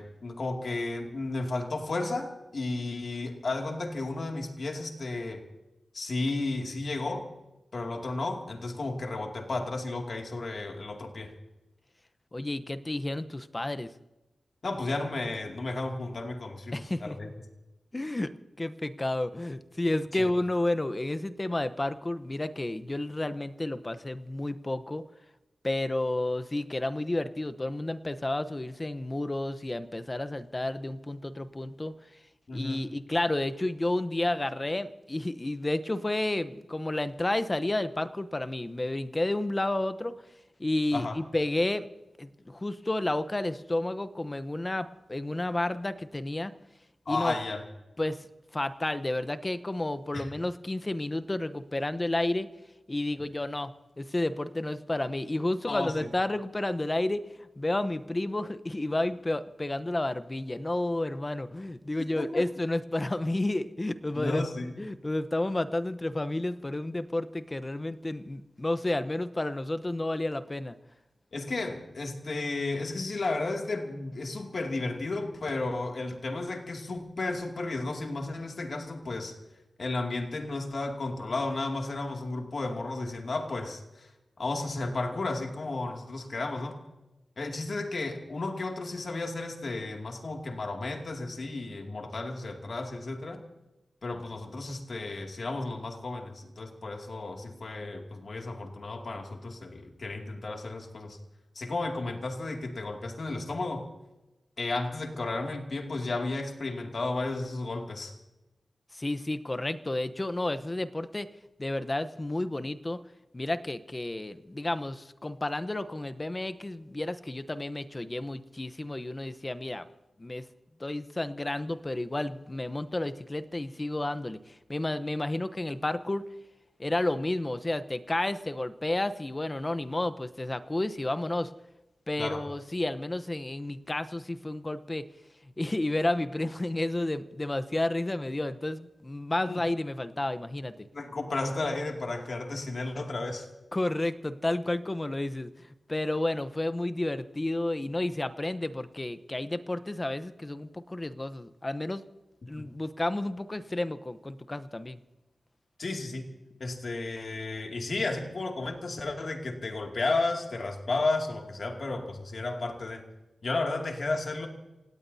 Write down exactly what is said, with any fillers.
como que me faltó fuerza y haz de cuenta que uno de mis pies, este, sí, sí llegó, pero el otro no. Entonces como que reboté para atrás y luego caí sobre el otro pie. Oye, ¿y qué te dijeron tus padres? No, pues ya no me, no me dejaron juntarme con mis primos. Tardé. Qué pecado. Sí, es que Sí. uno, bueno, en ese tema de parkour, mira que yo realmente lo pasé muy poco, pero sí, que era muy divertido. Todo el mundo empezaba a subirse en muros y a empezar a saltar de un punto a otro punto. Y, Ujú. y claro, de hecho yo un día agarré y, y de hecho fue como la entrada y salida del parkour para mí. Me brinqué de un lado a otro y, y Ajá. pegué eh, justo en la boca del estómago como en una, en una barda que tenía. Y no, Ah, ya. pues fatal, de verdad que como por lo menos quince minutos recuperando el aire y digo yo, no, este deporte no es para mí. Y justo No, cuando me sí. estaba recuperando el aire, veo a mi primo y va y pe- pegando la barbilla. No, hermano, digo yo, esto no es para mí. Nos, No, podremos- sí. nos estamos matando entre familias por un deporte que realmente, no sé, al menos para nosotros no valía la pena. Es que, este, es que sí, la verdad, este, es súper divertido, pero el tema es de que es súper, súper riesgoso, y más en este caso, pues, el ambiente no estaba controlado, nada más éramos un grupo de morros diciendo, ah, pues, vamos a hacer parkour, así como nosotros queramos, ¿no? El chiste es de que uno que otro sí sabía hacer, este, más como que marometas y así, y mortales hacia atrás, y etcétera, pero pues nosotros, este, sí éramos los más jóvenes, entonces por eso sí fue pues muy desafortunado para nosotros el querer intentar hacer esas cosas. Así como me comentaste de que te golpeaste en el estómago, eh, antes de quebrarme el pie, pues ya había experimentado varios de esos golpes. Sí, sí, correcto. De hecho, no, ese deporte de verdad es muy bonito. Mira que, que, digamos, comparándolo con el B M X, vieras que yo también me chollé muchísimo y uno decía, mira, me estoy sangrando, pero igual me monto a la bicicleta y sigo dándole. Me, ima- me imagino que en el parkour era lo mismo, o sea, te caes, te golpeas y bueno, no, ni modo, pues te sacudes y vámonos. Pero Claro. sí, al menos en, en mi caso sí fue un golpe y, y ver a mi primo en eso de, demasiada risa me dio. Entonces, más aire me faltaba, imagínate. Recuperaste el aire para quedarte sin él otra vez. Correcto, tal cual como lo dices. Pero bueno, fue muy divertido y no, y se aprende porque que hay deportes a veces que son un poco riesgosos. Al menos mm, buscábamos un poco extremo con, con tu caso también. Sí, sí, sí. Este, y sí, así como lo comentas, era de que te golpeabas, te raspabas o lo que sea, pero pues así era parte de. Yo la verdad dejé de hacerlo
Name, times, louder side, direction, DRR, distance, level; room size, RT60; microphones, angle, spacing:
voice 1, 0.0-5.4 5.9-7.3 7.7-11.3 14.6-17.3 20.2-20.3 32.5-32.8 40.9-41.2 47.1-47.6 50.1-50.3 55.7-56.1 62.0-62.4 64.1-64.8 71.3-79.3 79.8-84.1 84.4-86.8 87.4-93.4 94.0-101.2 101.5-103.9 104.6-108.2 132.2-132.4 139.5-139.6 140.9-143.5 152.4-152.5 155.8-156.3 156.6-163.0 163.4-164.5, left 2 dB, 65° left, 2 dB, 2.4 m, -33 dB
voice 2, 12.3-13.9 16.7-17.3 17.9-18.3 18.6-25.0 25.6-31.9 32.5-40.1 40.6-41.9 42.2-46.5 47.1-47.3 48.0-48.2 48.5-52.5 52.9-57.2 57.6-64.4 64.8-70.8 108.9-111.3 111.6-113.0 113.3-119.9 120.2-120.4 120.8-126.2 126.8-131.5 132.1-135.1 135.6-140.9 143.7-145.5 145.9-152.0 152.5-155.0, left 1 dB, 30° left, 12 dB, 0.9 m, -31 dB
28.0 x 17.5 x 2.8 m, 1.0 s
cardioid pair, 55°, 0 cm